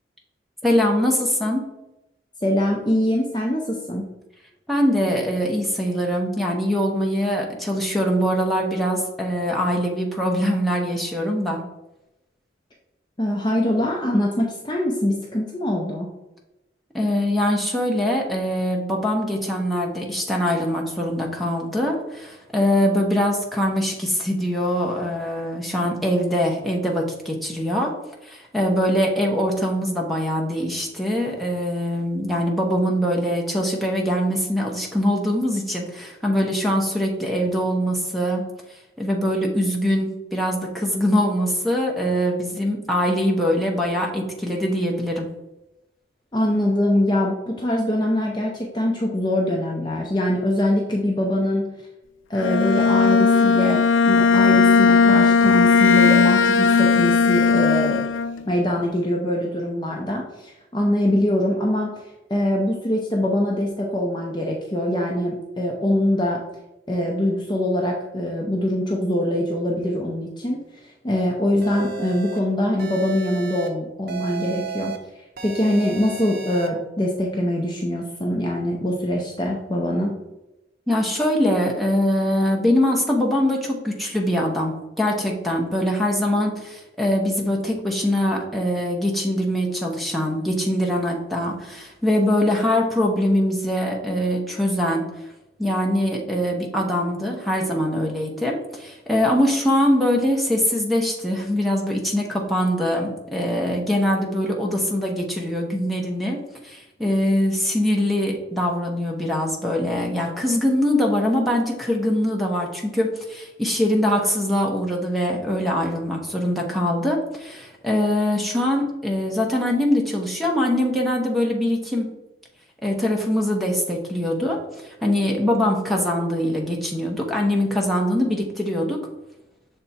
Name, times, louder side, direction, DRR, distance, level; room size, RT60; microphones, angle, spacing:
voice 1, 0.6-1.6 4.7-11.6 16.9-27.9 28.2-38.4 39.0-45.3 80.9-95.1 95.6-106.4 106.6-122.0 122.8-129.0, equal, ahead, -2 dB, 0.9 m, -23 dB
voice 2, 2.4-4.0 13.2-16.1 46.3-51.6 52.3-58.0 58.5-61.9 62.3-66.4 66.9-70.6 71.0-74.9 75.4-80.1, left 1 dB, 25° left, -1 dB, 0.6 m, -23 dB
Bowed string instrument, 52.4-58.4, left 5 dB, 90° left, 0.4 m, -17 dB
sound 1, 71.6-72.4 72.8-73.7 74.1-75.0 75.4-76.7, right 4 dB, 50° right, 0.7 m, -34 dB
6.6 x 3.5 x 4.2 m, 0.94 s
head